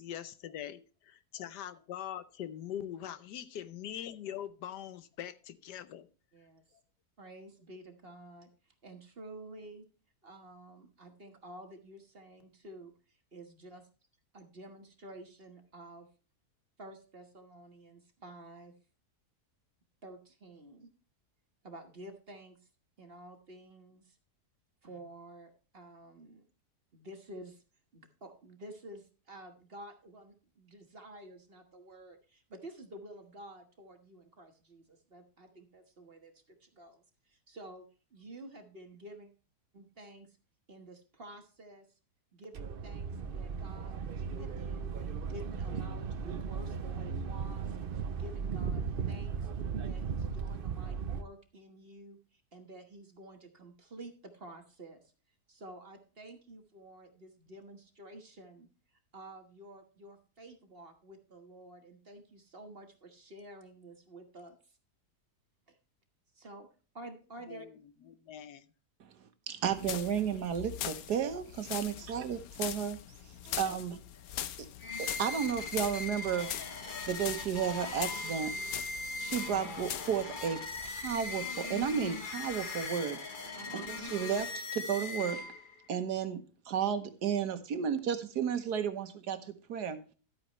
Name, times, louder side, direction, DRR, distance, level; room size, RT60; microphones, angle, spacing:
voice 1, 0.0-6.1 6.7-6.8 67.5-68.6, left 10 dB, 85° left, 14 dB, 1.4 m, -43 dB
voice 2, 6.3-6.6 7.2-8.5 8.8-9.8 10.2-13.8 14.3-16.1 16.8-18.7 20.0-20.9 21.6-22.6 23.0-24.2 24.8-26.4 26.9-27.6 27.9-37.8 38.1-39.3 39.7-40.4 40.7-41.8 42.3-49.5 49.8-55.0 55.5-58.7 59.1-64.6 65.7-65.8 66.3-66.7 66.9-67.7 73.4-73.6 83.5-83.9, right 1 dB, 40° right, 5 dB, 1.5 m, -51 dB
sound 1, 42.5-51.2, right 6 dB, 55° right, 0.6 m, -36 dB
voice 3, 69.5-73.0 73.6-74.0 75.0-76.5 77.1-78.5 79.2-83.2 83.7-85.4 85.9-86.4 86.7-90.0, right 8 dB, 75° right, 9 dB, 1.6 m, -33 dB
sound 2, 69.6-80.2, left 11 dB, 70° left, 1.1 m, -42 dB
sound 3, 74.8-85.8, left 3 dB, 35° left, 1.1 m, -40 dB
12.5 x 8.6 x 3.1 m, 0.36 s
omnidirectional pair, 1.7 m